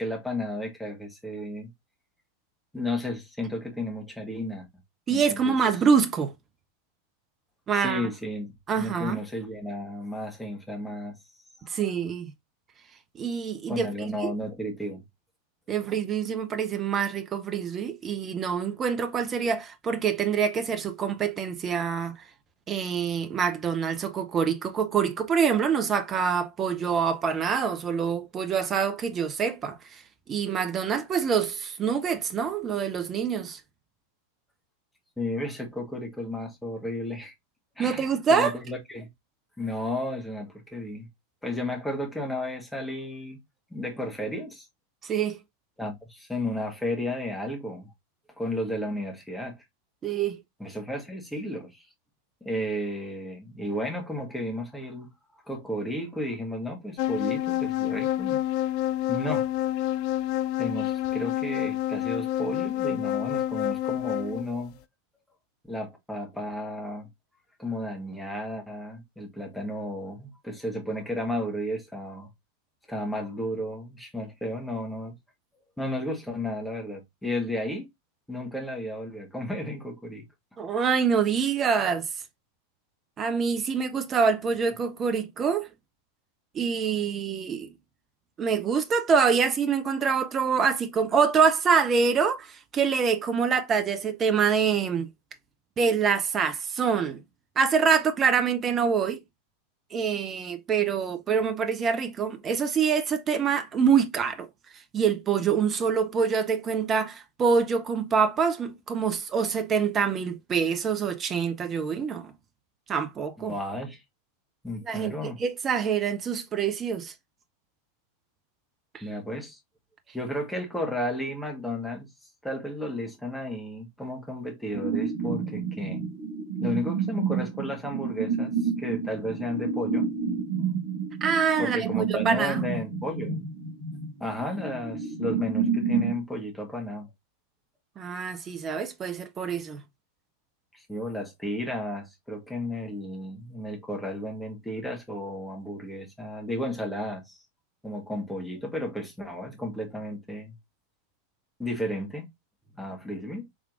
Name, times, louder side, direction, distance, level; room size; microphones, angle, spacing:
voice 1, 0.0-1.7 2.7-4.7 5.1-5.5 7.7-8.5 8.7-11.2 11.6-11.8 13.7-15.0 35.2-37.3 37.8-39.1 39.6-41.1 41.4-43.4 43.7-44.7 45.8-47.9 48.4-49.5 50.6-51.9 52.4-58.4 59.1-59.5 60.6-64.8 65.7-67.1 67.6-72.3 72.9-75.2 75.8-77.9 78.3-80.2 80.7-80.8 113.4-114.0 114.6-115.4 119.0-119.6 120.1-122.1 122.4-126.0 126.6-130.1 131.6-133.4 134.2-137.1 140.7-147.4 147.8-150.6 151.6-152.3 152.7-153.5, left 1 dB, 5° left, 1.5 m, -33 dB
voice 2, 5.1-6.3 7.7-8.1 8.7-9.2 11.7-12.3 13.2-13.9 14.2-14.3 15.7-22.2 22.7-30.0 30.3-33.6 37.8-38.5 45.0-45.4 50.0-50.4 80.6-82.1 83.2-85.7 86.5-87.7 88.4-95.1 95.8-97.2 97.6-99.2 99.9-104.5 104.9-112.3 112.9-113.5 114.9-117.1 131.2-132.6 138.0-139.8, right 6 dB, 25° right, 0.8 m, -25 dB
sound 1, 57.0-64.5, left 13 dB, 45° left, 0.3 m, -28 dB
sound 2, 124.7-136.2, right 6 dB, 65° right, 1.5 m, -29 dB
4.9 x 3.3 x 2.5 m
figure-of-eight pair, 90°, 0 cm